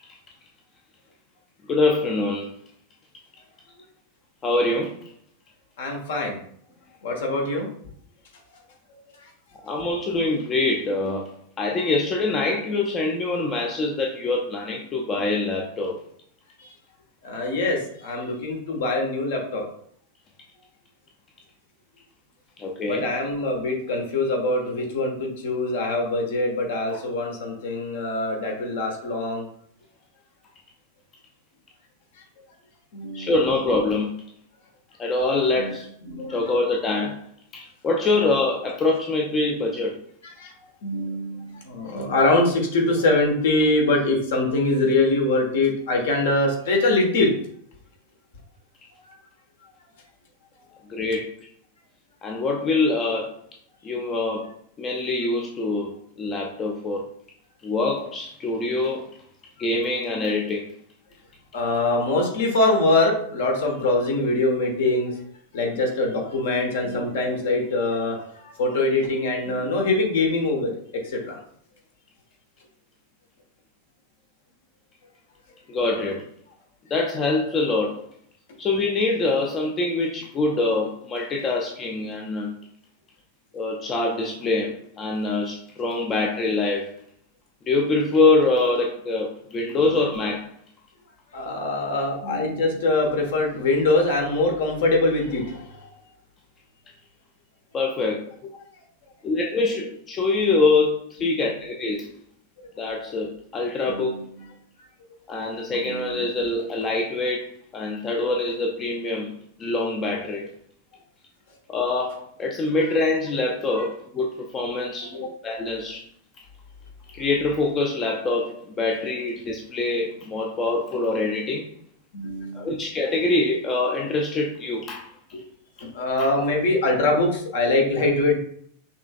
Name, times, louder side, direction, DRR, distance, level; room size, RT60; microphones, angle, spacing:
voice 1, 1.7-2.5 4.4-5.0 9.6-16.0 22.6-23.1 33.1-34.2 35.0-35.9 36.3-37.2 37.5-40.0 50.9-51.3 52.2-53.3 53.8-54.5 54.8-57.0 57.6-59.0 59.6-60.7 75.7-76.2 76.9-78.0 78.6-82.6 83.5-86.9 87.7-90.5 97.7-98.3 99.2-102.1 102.8-104.2 105.3-110.5 111.7-115.1 115.4-116.0 117.1-121.7 122.5-125.1 126.2-126.3, left 3 dB, 25° left, 0 dB, 0.5 m, -24 dB
voice 2, 5.8-6.4 7.0-7.7 16.6-16.7 17.2-19.6 22.9-29.5 32.9-33.3 35.6-35.7 36.0-36.6 40.4-40.5 40.8-47.3 61.5-65.1 65.5-70.8 71.0-71.4 91.3-95.9 103.9-104.2 105.8-106.2 115.0-115.3 122.1-122.7 125.8-128.4, left 2 dB, 55° left, 1 dB, 1.2 m, -23 dB
5.9 x 3.3 x 2.3 m, 0.64 s
figure-of-eight pair, 90°, 0 cm